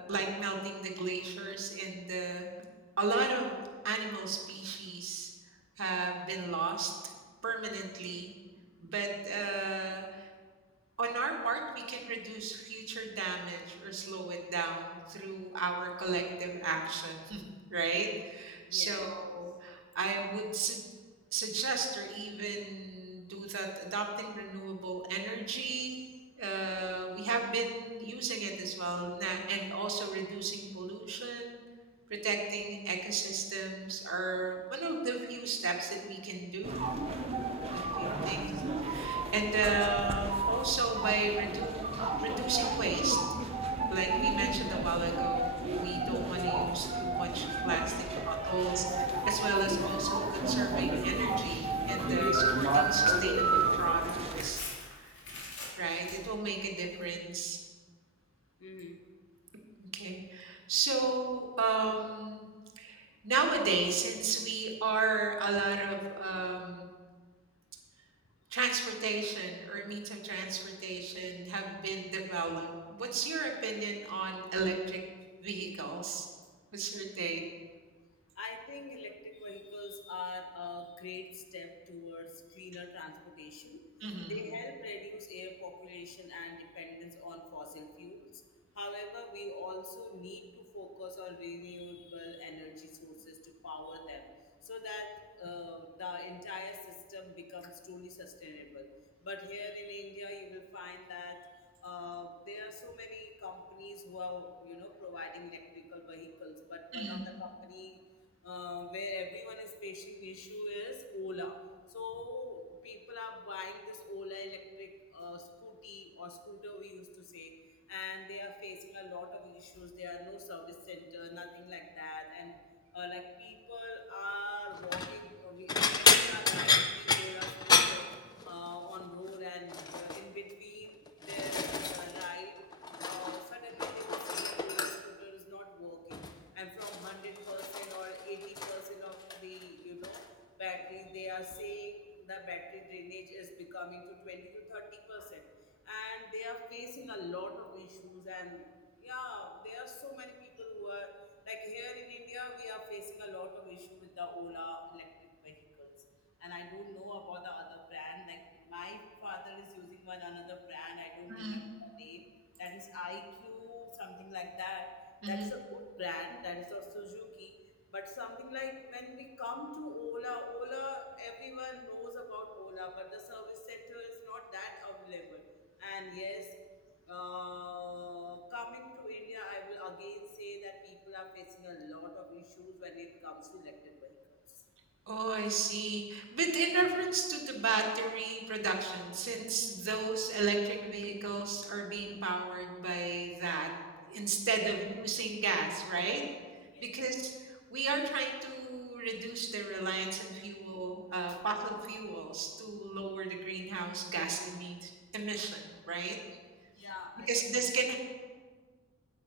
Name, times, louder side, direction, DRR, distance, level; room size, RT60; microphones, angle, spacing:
voice 1, 0.0-2.5 3.0-5.3 5.8-7.1 7.4-8.3 8.8-10.3 11.0-20.9 21.3-26.0 26.4-31.6 32.1-36.7 37.7-41.9 42.2-43.3 43.9-48.8 49.2-54.7 55.0-55.1 55.8-57.6 59.8-62.5 62.8-66.9 68.5-75.0 75.4-76.3 76.7-77.4 84.0-84.3 106.9-107.2 161.3-161.6 165.2-165.5 185.1-193.7 194.0-196.2 196.8-206.2 207.3-208.0, right 4 dB, 75° right, 3 dB, 1.4 m, -34 dB
voice 2, 18.7-19.1 38.0-38.3 47.8-48.9 58.6-59.0 78.4-83.8 84.3-88.2 88.7-94.3 94.6-98.9 99.2-101.4 101.8-108.0 108.4-111.6 111.9-117.5 117.9-122.6 122.9-131.0 131.3-132.5 133.0-136.2 136.5-140.2 140.6-145.4 145.9-148.6 149.0-151.1 151.4-155.1 155.4-155.9 156.4-162.2 162.6-164.9 165.3-167.6 167.9-175.4 175.8-176.5 177.1-184.1 194.5-194.8 196.7-197.0 201.3-201.4 206.8-207.4, left 3 dB, 80° left, 6 dB, 1.1 m, -44 dB
sound 1, 36.6-54.4, right 3 dB, 30° right, 0.6 m, -32 dB
Tearing, 48.9-57.1, left 2 dB, 60° left, 2.9 m, -49 dB
sound 2, 124.7-125.1 125.7-128.7 129.0-129.4 129.7-130.2 130.9-132.3 132.6-133.4 133.7-135.2 136.1-136.4 136.8-138.9 139.1-139.7 140.0-140.2 141.5-141.6, left 4 dB, 20° left, 0.4 m, -31 dB
9.3 x 8.4 x 5.6 m, 1.5 s
head